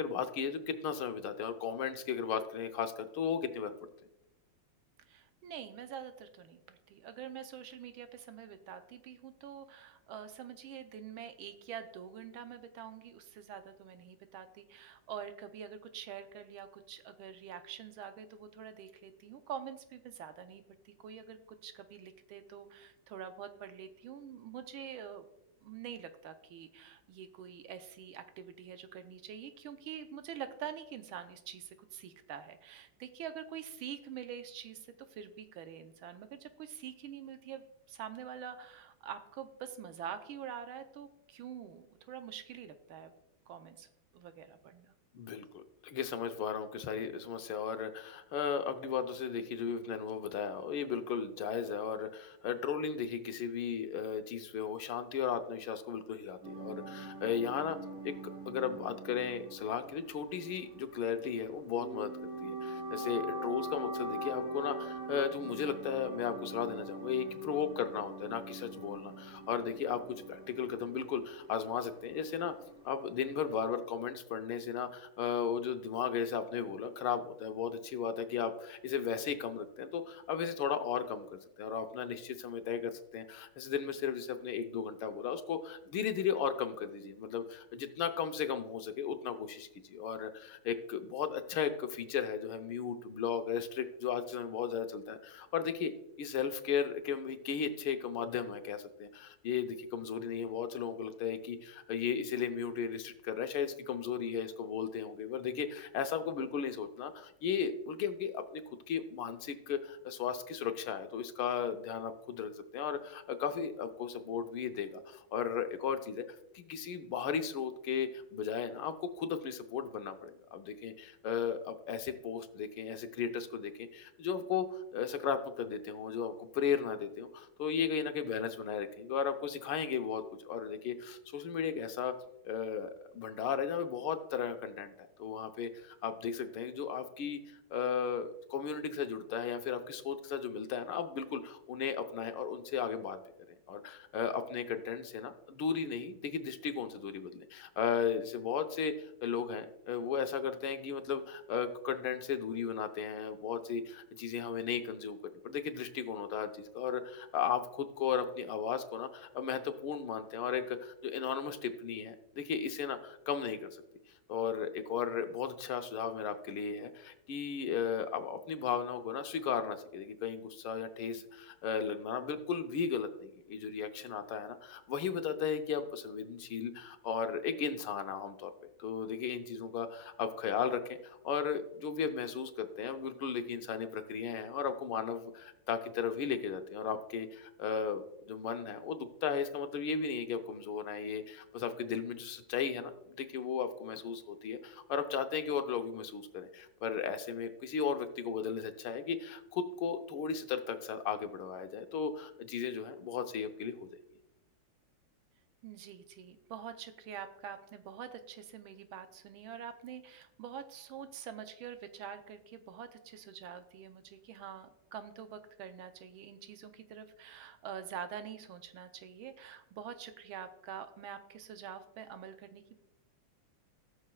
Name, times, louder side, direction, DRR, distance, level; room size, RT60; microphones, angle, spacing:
voice 1, 0.0-3.8 45.1-57.8 58.0-58.1 58.5-62.1 62.4-70.0 70.3-72.5 72.8-95.9 96.2-108.6 108.9-132.1 132.4-134.9 135.2-143.2 143.7-155.2 155.4-163.8 164.3-178.5 178.8-203.9, left 7 dB, 90° left, 7 dB, 1.6 m, -35 dB
voice 2, 5.1-25.2 25.6-43.1 43.5-43.9 44.1-44.9 205.6-222.8, right 8 dB, 80° right, 9 dB, 1.5 m, -46 dB
sound 1, 56.4-73.6, right 1 dB, 10° left, 1.9 m, -43 dB
17.5 x 6.5 x 2.3 m, 0.89 s
omnidirectional pair, 2.2 m